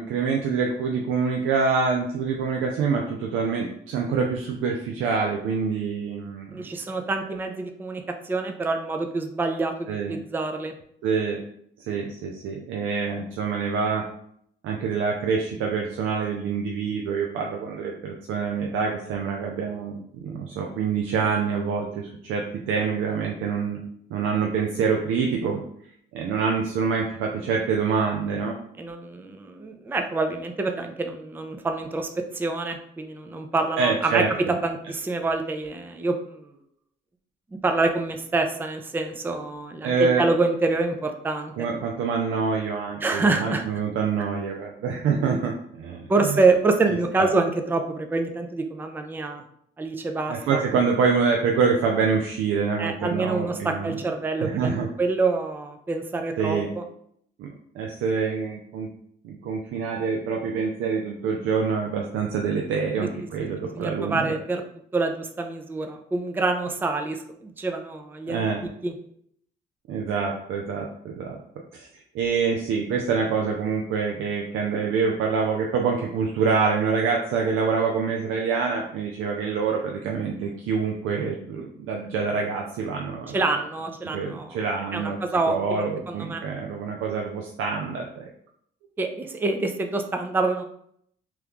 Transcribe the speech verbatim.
Incremento delle cu di comunica tipo di comunicazione, ma tutto talmen ceh ancora più superficiale, quindi, Quindi ci mhmm sono tanti mezzi di comunicazione, però il modo più sbagliato di Sì, utilizzarli. sì, sì, sì, sì. Ehm, insomma ne va anche della crescita personale dell'individuo. Io parlo con delle persone della mia età che sembra che abbiano, non so, quindici anni a volte su certi temi, veramente non non hanno pensiero critico e non han si sono mai anche fatti certe domande, no? E non mhmm, beh, probabilmente perché anche non non fanno introspezione, quindi non non parlano Eh, a me certo, capita eh. tantissime volte, ie io, mhmm, parlare con me stessa, nel senso l anche il dialogo Ehm, interiore è importante. qua quanto m'annoio anche, anzi mi è venuta a noia guarda. Forse forse nel Ci mio sta. caso anche troppo, perché poi ogni tanto dico: "Mamma mia, Alice E basta." forse quando poi uno è per quello che fa bene uscire, no, Eh, quando almeno uno stacca il magari cervello, perché anche quello pensare Sì, troppo. mhmm, essere con confinati ai propri pensieri tutto il giorno è abbastanza deleterio Sì, anche sì, sì, quello dopo la bisogna trovare lunga. per tutto la giusta misura. Cum grano salis, come dicevano gli Eh. antichi. Esatto, esatto, esatto. Ehm, sì, questa è una cosa comunque che che andrebbe io parlavo che è proprio anche culturale. Una ragazza che lavorava con me israeliana mi diceva che loro praticamente chiunque, uhm, da già da ragazzi vanno Ce l'hanno, ce ce l'hanno, è è una lo cosa ottima psicologo, secondo comunque me. è proprio una cosa proprio standard, ecco. Che es e essendo standard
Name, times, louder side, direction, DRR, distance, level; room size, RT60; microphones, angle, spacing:
voice 1, 0.0-6.7 9.9-10.2 11.0-11.4 11.8-14.0 14.6-23.8 24.1-25.6 26.1-28.5 33.8-34.5 39.8-40.3 41.6-46.4 47.2-47.3 50.3-54.0 54.4-54.9 56.4-56.7 57.4-58.9 59.2-64.4 68.3-68.6 69.9-71.4 71.7-83.4 84.1-85.2 85.5-88.3, right 5 dB, 85° right, 1 dB, 0.5 m, -26 dB
voice 2, 6.5-10.7 28.8-32.1 32.3-34.2 34.6-36.5 37.6-41.5 43.0-43.6 44.2-44.3 46.1-49.4 49.8-50.6 52.8-56.8 63.7-64.6 64.9-68.5 68.8-68.9 83.3-84.6 84.9-86.4 89.0-90.6, right 3 dB, 10° right, 5 dB, 0.4 m, -26 dB
3.0 x 2.3 x 3.4 m, 0.68 s
cardioid pair, 90°, 20 cm